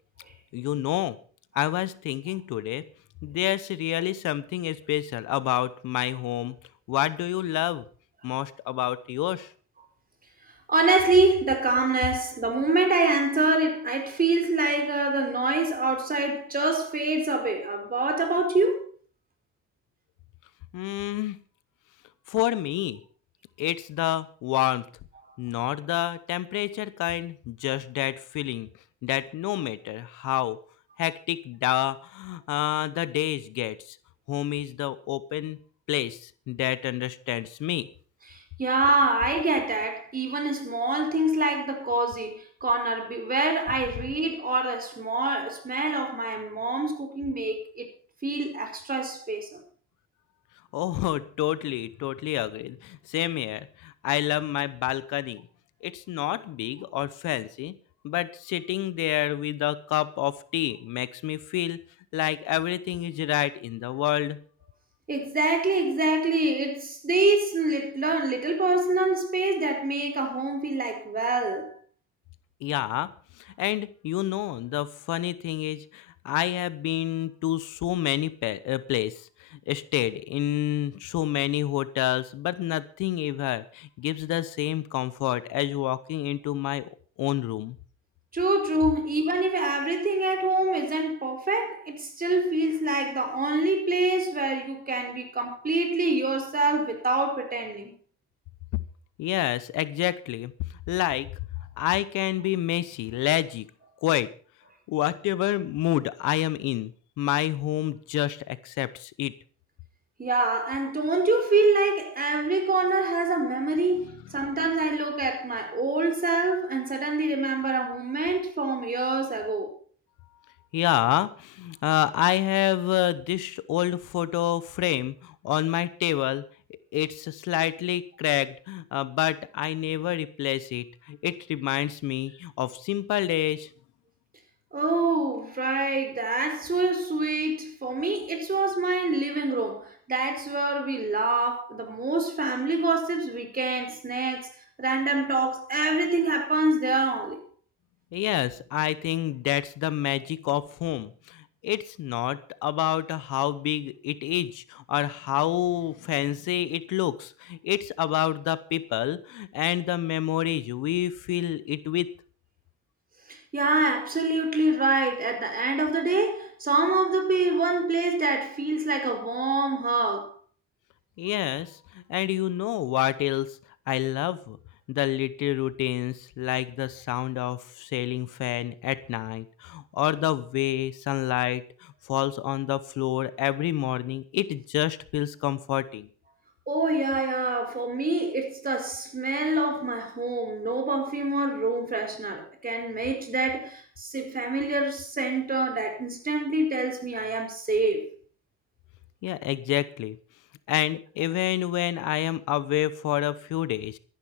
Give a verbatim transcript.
You know, I was thinking today, there's really something special about my home. What do you love most about yours? Honestly, the calmness. The moment I enter it, it feels like uh, the noise outside just fades away. Uh, what about you? Hmm, for me, it's the warmth, not the temperature kind, just that feeling that no matter how hectic the, uh, the days gets, home is the open place that understands me. Yeah, I get that. Even small things like the cozy corner be- where I read or the small smell of my mom's cooking make it feel extra special. Oh, totally, totally agreed. Same here. I love my balcony. It's not big or fancy, but sitting there with a cup of tea makes me feel like everything is right in the world. Exactly, exactly. It's these little, little personal space that make a home feel like well. Yeah, and you know, the funny thing is, I have been to so many pa- uh, places, stayed in so many hotels, but nothing ever gives the same comfort as walking into my own room. True, true. Even if everything at home isn't perfect, it still feels like the only place where you can be completely yourself without pretending. Yes, exactly. Like, I can be messy, lazy, quiet, whatever mood I am in, my home just accepts it. Yeah, and don't you feel like every corner has a memory? Sometimes I look at my old self and suddenly remember a moment from years ago. Yeah, uh, I have uh, this old photo frame on my table. It's slightly cracked, uh, but I never replace it. It reminds me of simple days. Oh, right, that's so sweet. For me, it was my living room. That's where we laugh, the most family gossips, weekends, snacks, random talks, everything happens there only. Yes, I think that's the magic of home. It's not about how big it is or how fancy it looks. It's about the people and the memories we fill it with. Yeah, absolutely right. At the end of the day, some of the pa- one place that feels like a warm hug. Yes, and you know what else I love? The little routines like the sound of sailing fan at night or the way sunlight falls on the floor every morning. It just feels comforting. Oh, yeah, yeah. For me, it's the smell of my home. No perfume or room freshener can match that s- familiar scent uh, that instantly tells me I am safe. Yeah, exactly. And even when I am away for a few days,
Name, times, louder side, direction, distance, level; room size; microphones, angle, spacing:
voice 1, 0.5-1.2 1.5-2.8 3.2-6.6 6.9-7.8 8.2-9.5 20.7-21.4 22.3-23.0 23.6-24.9 25.4-28.7 29.0-30.6 31.0-34.0 34.3-35.6 35.9-37.9 50.7-55.5 55.8-57.8 58.0-61.8 62.1-64.4 72.6-73.1 73.4-86.9 87.2-87.8 99.2-100.5 100.9-101.3 101.8-103.7 104.0-104.3 104.9-109.3 120.7-126.4 126.9-133.7 148.1-162.1 171.2-173.5 173.9-174.6 174.9-186.1 199.2-200.2 200.7-204.0, left 15 dB, 90° left, 0.9 m, -28 dB
voice 2, 10.7-18.8 38.3-47.9 48.2-49.6 65.1-71.7 88.3-97.9 110.2-119.7 134.7-144.5 144.8-147.4 163.3-170.3 186.7-198.0, right 2 dB, 30° right, 4.7 m, -26 dB
13.5 x 11.0 x 5.6 m
cardioid pair, 90°, 30 cm